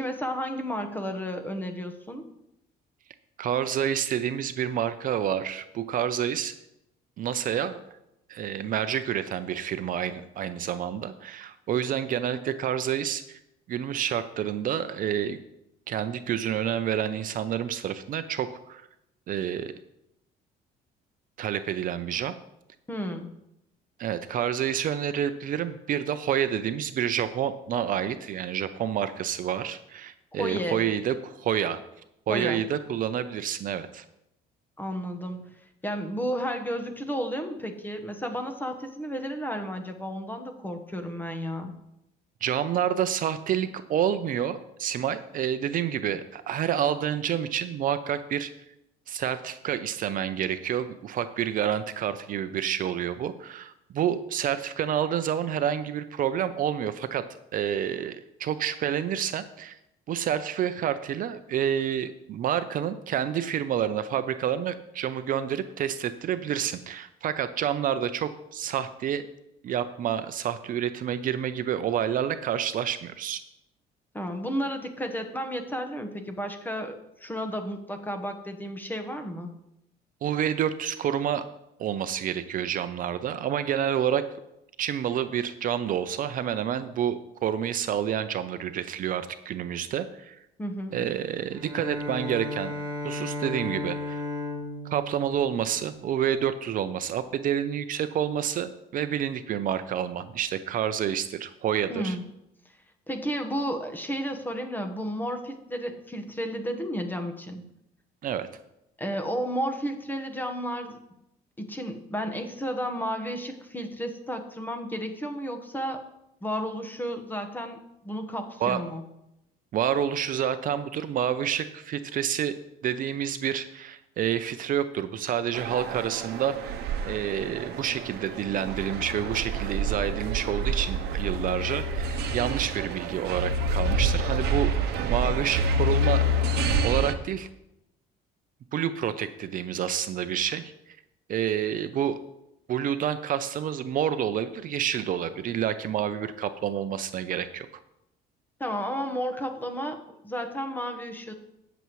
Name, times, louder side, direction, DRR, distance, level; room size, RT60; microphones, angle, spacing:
voice 1, 0.0-2.3 22.9-23.3 30.4-30.8 32.3-32.6 34.8-35.5 35.8-41.7 74.1-79.5 90.6-91.0 101.9-102.2 103.1-107.6 109.0-111.0 111.6-116.0 116.4-117.8 118.0-119.0 148.6-151.3, equal, 10° left, 6 dB, 1.2 m, -32 dB
voice 2, 3.4-6.5 7.2-7.8 8.3-13.4 13.7-15.4 15.9-18.9 19.3-19.7 21.4-22.3 24.0-31.8 32.3-34.0 42.4-48.5 49.1-57.3 57.5-59.8 60.1-69.3 69.6-73.4 80.2-81.4 81.8-84.3 84.8-90.4 90.9-92.7 93.0-94.2 94.8-102.2 108.2-108.5 118.6-118.8 119.7-122.6 122.8-126.8 127.1-134.7 135.1-136.2 136.8-137.5 138.7-141.0 141.3-142.2 142.7-147.8, right 9 dB, 55° right, 11 dB, 0.6 m, -28 dB
Bowed string instrument, 91.5-96.5, left 2 dB, 25° right, 2.3 m, -35 dB
sound 1, 125.5-137.1, right 1 dB, 75° right, 0.8 m, -27 dB
17.0 x 7.0 x 3.1 m, 0.85 s
cardioid pair, 110°, 17 cm